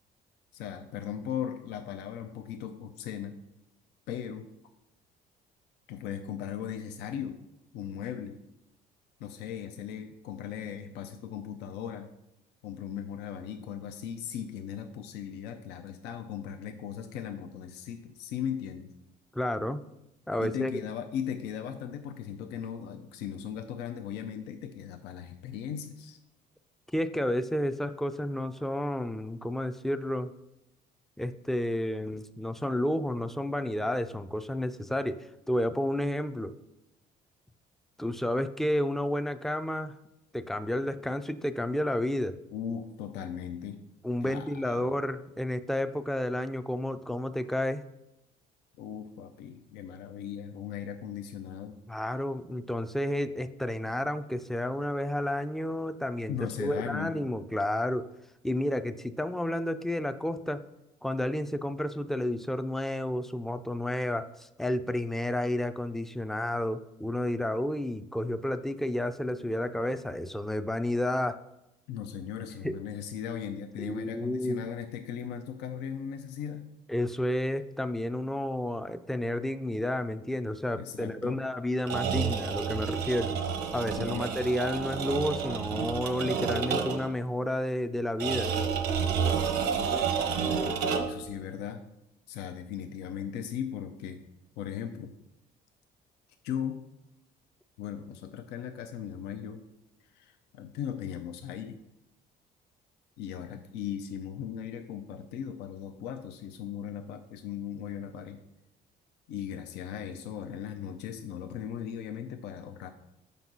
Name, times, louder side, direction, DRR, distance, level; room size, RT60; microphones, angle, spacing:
voice 1, 0.5-3.4 4.1-4.5 5.9-7.4 7.7-8.4 9.2-12.1 12.6-18.9 20.4-26.2 42.5-43.8 44.2-45.0 48.8-51.8 56.3-57.1 71.9-76.6 80.7-81.4 84.0-84.3 91.0-91.8 92.3-94.2 94.6-95.1 96.4-96.8 97.8-99.6 100.1-101.8 103.2-108.4 109.3-112.9, left 8 dB, 90° left, 6 dB, 0.5 m, -38 dB
voice 2, 19.3-19.8 20.3-20.7 26.9-30.3 31.2-36.5 38.0-39.9 40.3-42.3 44.0-47.8 51.9-58.1 58.4-60.6 61.0-71.4 72.6-72.8 73.8-74.6 76.9-83.3 83.7-88.5, left 1 dB, ahead, 11 dB, 0.3 m, -31 dB
sound 1, 81.8-87.2 88.2-91.3, right 6 dB, 85° right, 0.8 m, -30 dB
5.3 x 4.0 x 6.0 m, 0.89 s
cardioid pair, 110°, 17 cm